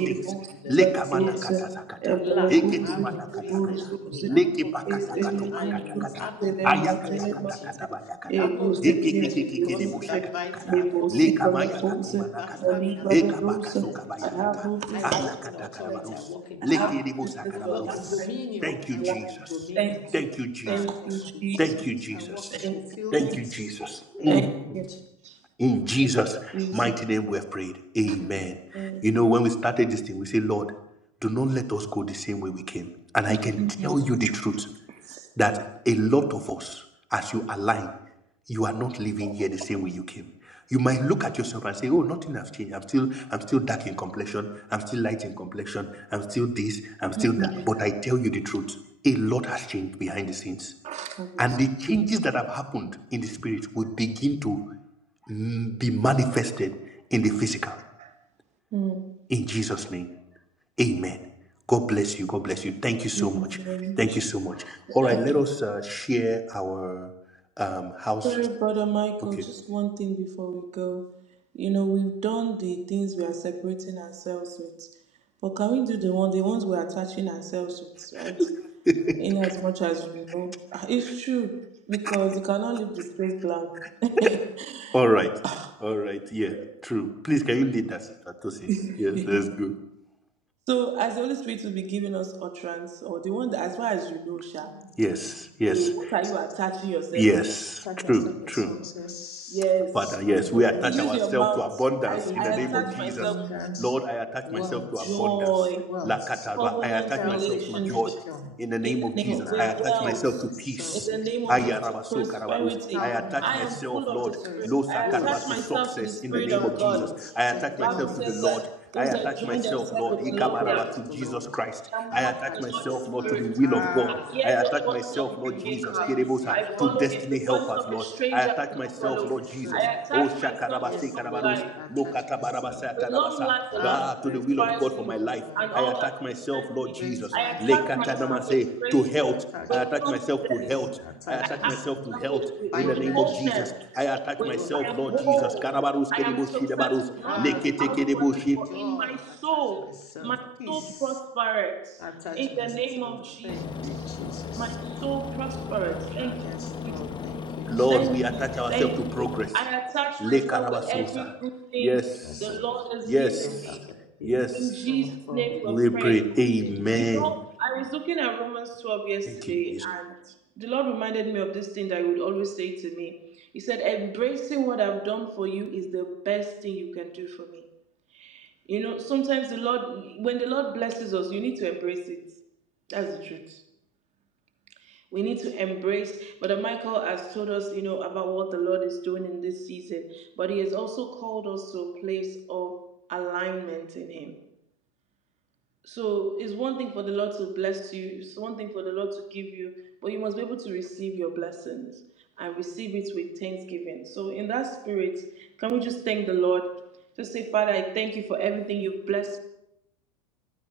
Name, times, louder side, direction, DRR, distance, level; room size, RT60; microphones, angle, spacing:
voice 1, 0.0-0.5 0.8-1.6 2.0-4.3 4.9-6.1 6.4-7.5 8.3-9.3 9.6-10.2 10.7-12.3 12.6-13.9 14.2-15.3 15.9-16.0 16.7-16.9 17.4-18.3 19.0-19.2 19.8-20.1 20.7-21.7 22.6-22.7 23.1-23.4 24.3-24.4 24.7-24.8 25.2-25.4 26.5-26.9 28.1-28.2 28.7-29.1 33.3-33.9 34.2-34.3 35.1-35.3 39.2-39.5 47.2-47.8 50.8-51.6 58.0-58.1 58.7-59.1 63.2-64.2 64.9-65.2 68.2-71.0 71.5-74.9 75.4-78.4 79.2-81.6 81.9-83.7 84.0-84.4 84.7-85.0 85.4-85.7 86.5-86.7 88.7-89.4 90.7-94.7 95.7-97.3 99.5-100.0 100.5-101.6 102.0-103.4 105.0-105.9 106.6-108.2 108.8-110.3 110.9-111.7 112.1-113.0 113.4-117.0 117.8-118.6 118.9-120.8 121.9-123.4 124.3-126.1 126.5-128.5 128.8-131.0 131.3-131.7 133.0-134.0 134.6-135.2 135.6-136.1 136.5-136.7 137.3-139.0 139.7-140.1 140.5-140.7 141.6-141.7 142.1-143.7 144.4-145.6 146.1-146.9 147.2-147.4 147.8-148.2 148.6-149.8 150.2-150.4 150.7-152.0 152.3-153.9 154.6-156.5 156.8-157.0 157.9-158.9 159.5-162.0 162.4-163.8 164.5-166.2 166.9-170.1 170.6-177.6 178.1-182.2 182.9-183.6 184.9-192.8 193.1-194.4 195.9-199.7 200.0-201.9 202.4-206.7 207.2-209.4, right 8 dB, 35° right, 7 dB, 2.8 m, -29 dB
voice 2, 0.7-1.5 2.0-2.2 2.5-2.6 2.9-3.1 4.3-5.3 5.7-6.3 6.6-7.1 7.8-8.5 8.8-9.1 9.7-10.0 10.7-10.8 11.1-11.8 13.1-13.6 14.2-14.3 15.0-15.3 16.0-16.1 16.6-17.3 17.6-17.8 18.6-19.2 20.1-20.8 21.6-22.7 23.1-24.8 25.6-30.7 31.2-32.9 33.1-33.6 33.8-34.5 35.4-35.5 35.8-36.8 37.1-37.9 38.5-48.6 49.0-50.7 51.4-54.6 55.3-57.8 59.3-60.1 60.8-61.2 61.7-63.4 64.0-67.1 67.6-68.3 78.1-78.5 78.9-79.2 79.4-79.5 82.1-82.2 83.8-83.9 84.9-85.3 85.8-86.5 86.8-88.0 88.4-88.7 89.0-89.7 95.0-95.9 97.1-98.7 99.9-103.3 103.8-105.5 106.0-107.6 107.9-108.1 108.6-109.7 110.0-110.3 110.6-111.1 111.5-112.7 113.0-114.3 114.6-115.0 115.3-115.4 115.7-117.1 117.4-118.6 119.0-120.8 121.2-121.7 122.1-124.1 124.4-128.0 128.3-129.7 130.1-131.6 131.9-133.5 133.8-135.4 135.7-137.2 137.6-138.7 138.9-139.3 139.7-140.9 141.3-142.4 142.7-143.7 144.0-145.4 145.6-147.0 147.4-148.6 157.7-159.5 160.2-161.3 161.8-162.1 163.0-163.5 164.2-164.5 165.6-167.3 169.3-169.4 169.7-169.9, right 1 dB, ahead, 8 dB, 2.7 m, -27 dB
voice 3, 2.1-2.5 2.8-3.8 4.1-7.8 8.4-9.8 10.1-11.8 12.1-13.2 13.8-13.9 14.2-14.4 14.9-16.9 17.5-20.0 20.7-21.5 21.9-23.3 24.2-24.4 24.6-25.0 28.0-28.4 89.3-89.5 94.6-95.2 95.6-95.7 97.8-98.2 98.5-99.6 100.0-101.0 102.2-103.9 104.4-105.2 105.9-106.5 107.1-108.0 108.3-108.5 109.5-109.7 110.6-111.2 111.5-111.7 112.9-113.8 114.2-115.7 116.3-118.6 119.5-120.7 121.1-121.5 122.1-124.4 125.5-125.7 125.9-127.3 129.0-129.1 129.6-129.9 130.8-132.8 133.7-134.0 134.2-134.8 135.1-135.7 137.0-137.7 138.2-138.4 139.2-139.7 140.7-142.0 142.7-143.6 144.5-144.8 145.1-145.8 147.2-148.4 148.7-149.6 150.1-150.3 150.6-151.1 152.0-152.7 153.0-153.2 153.4-154.8 155.8-158.1 160.8-160.9 162.2-162.6 163.3-163.8 164.2-165.5 166.6-167.2, left 6 dB, 75° left, 6 dB, 3.7 m, -36 dB
Aircraft, 153.5-159.5, left 6 dB, 25° left, 1.3 m, -35 dB
24.5 x 15.0 x 7.9 m, 0.79 s
hypercardioid pair, 95°, 20 cm